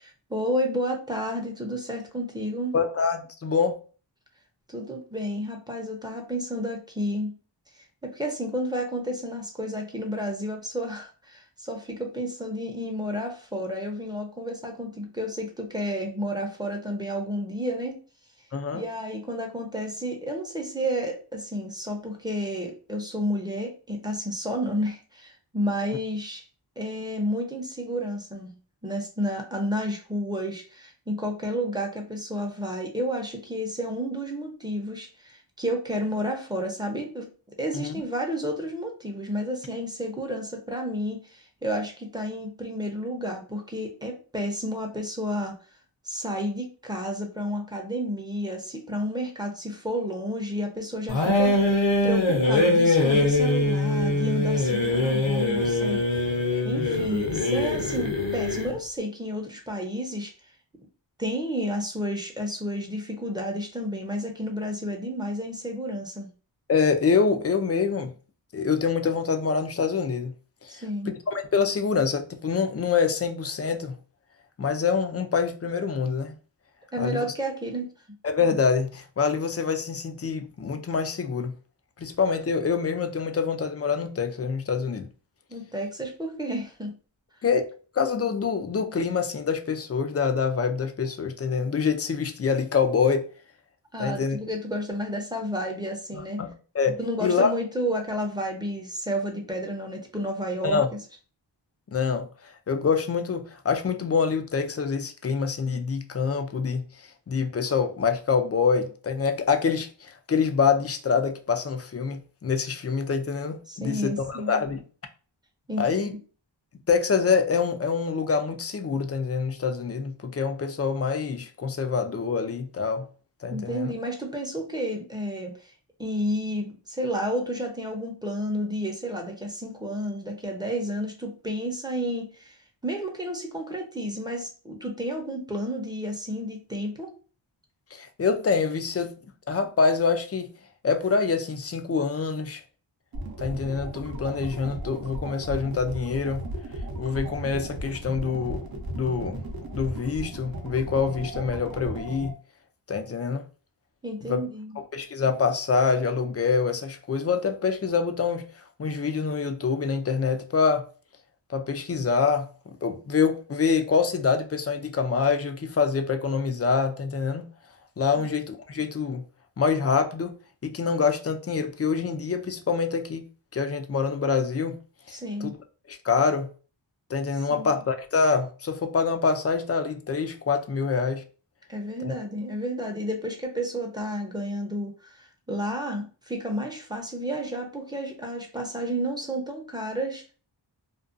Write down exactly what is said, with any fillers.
Oi, boa tarde, tudo certo contigo? Boa tarde, tudo bom? Tudo bem, rapaz, eu tava pensando aqui. É porque assim, quando vai acontecendo as coisas aqui no Brasil, a pessoa só fica pensando em, em morar fora. Aí eu vim logo conversar contigo, porque eu sei que tu quer morar fora também algum dia, né? E Aham. aí, quando acontece, eu não sei se é assim, só porque eu sou mulher, e- assim, só não, né? Mas é muita insegurança nas, na- nas ruas, em qualquer lugar que a pessoa vai. Eu acho que esse é um dos motivos que eu quero morar fora, sabe? Existem Uhum. vários outros motivos, mas assim, a insegurança para mim, eu acho que está em primeiro lugar, porque é péssimo a pessoa sair de casa para uma academia, se para um mercado se for longe, e a pessoa já fica preocupada de esconder o celular, de andar sem a bolsa, e- enfim, isso é assim péssimo. Eu sei que em outros países tem as suas as suas dificuldades também, mas aqui no Brasil é demais a insegurança. É, eu, eu mesmo, eu tenho muita vontade de morar nos Estados Unidos, Sim, principalmente pela segurança. Tipo, não, não é cem por cento, mas é um, um país de primeiro mundo, né? é Ali melhor do que você, aqui, né? é verdade, mas ali você vai se sentir muito mais seguro. Principalmente eu, eu mesmo, eu tenho muita vontade de morar no Texas, nos Estados Unidos. No Texas, por quê? Porque, por causa do, do, do clima, assim, das pessoas, da, da vibe das pessoas, tá entendendo? Do jeito de se vestir ali, cowboy, tá Ah, tu- entendendo? porque tu gosta mais dessa vibe assim, né? Tu É, não e gosta lá, muito aquela vibe selva de pedra, não, né? Tipo Nova York, não. essas... Não, eu gosto muito, acho muito bom ali o Texas, esse clima assim de, de campo, de, de pessoal mais cowboy, tá entendendo? Aqu- Aqueles, aqueles bar de estrada que passam no filme, nesses filmes, tá entendendo? De Sim, sessão da sim. tarde. Aí, Texas é, é um, é um lugar muito seguro, tá entendendo? Nos Estados Unidos, porque é um pessoal mais conservador ali e tal, tá Entendi, entendendo? mas tu pensa o quê? É, e, sei lá, ou tu já tem algum plano de, sei lá, daqui a cinco anos, daqui a dez anos, tu pensa em, mesmo que não se concretize, mas tu tem algum plano de, assim, de tempo? Eu tenho, vice, rapaz, eu acho que é por aí, assim, cinco anos. Tá entendendo? Eu tô me planejando, tô- vou começar a juntar dinheiro, vou ver como é essa questão do, do, do visto, ver qual visto é melhor para eu ir, tá entendendo? Va- Entendi. Vou pesquisar passagem, aluguel, essas coisas. Vou até pesquisar, botar uns, uns vídeos no YouTube, na internet para para pesquisar, eu- ver, ver qual cidade o pessoal indica mais, o que fazer para economizar, tá entendendo? Lá é um jeito, um jeito mais rápido e que não gaste tanto dinheiro, porque hoje em dia, principalmente aqui que a gente mora no Brasil, tudo Sim, é caro, tá entendendo? Uma sim. passagem tá, se eu for pagar uma passagem, tá ali três quatro mil reais. É Tá entendendo? verdade, é verdade. E depois que a pessoa tá ganhando lá, fica mais fácil viajar, porque as, as passagens não são tão caras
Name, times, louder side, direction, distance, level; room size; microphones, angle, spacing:
voice 1, 0.0-2.7 4.7-7.3 7.7-18.0 18.7-26.4 26.8-28.5 28.8-37.3 37.6-45.6 46.0-56.0 56.6-60.5 61.2-66.3 70.7-71.1 76.9-77.9 85.5-86.9 93.9-96.4 97.0-100.8 113.7-114.6 115.7-116.2 123.5-125.7 126.0-137.1 154.0-154.8 168.2-168.3 175.1-175.5 177.5-177.8 181.7-190.3, equal, 10° right, 0.6 m, -31 dB
voice 2, 2.7-3.8 18.5-18.9 37.7-38.0 56.8-57.1 66.7-68.1 68.5-70.3 70.6-74.0 74.6-76.4 77.0-77.3 78.2-81.5 82.0-85.1 87.4-87.7 87.9-93.2 94.0-94.4 96.1-97.5 100.6-100.9 101.9-114.8 115.8-116.1 116.9-123.1 123.4-123.9 137.9-139.1 139.5-140.5 140.8-142.6 143.4-146.4 147.0-149.4 149.7-152.3 152.9-153.4 154.3-154.4 154.8-158.5 158.8-160.8 161.5-167.5 168.0-169.2 169.6-170.4 170.6-173.3 173.5-174.8 175.1-175.6 175.9-176.5 177.1-181.2 182.0-182.1, left 5 dB, 35° left, 0.4 m, -25 dB
sound 1, 51.1-58.8, left 2 dB, 70° left, 0.8 m, -23 dB
sound 2, 143.1-152.3, right 1 dB, 50° right, 0.7 m, -36 dB
2.5 x 2.2 x 2.4 m
cardioid pair, 45°, 46 cm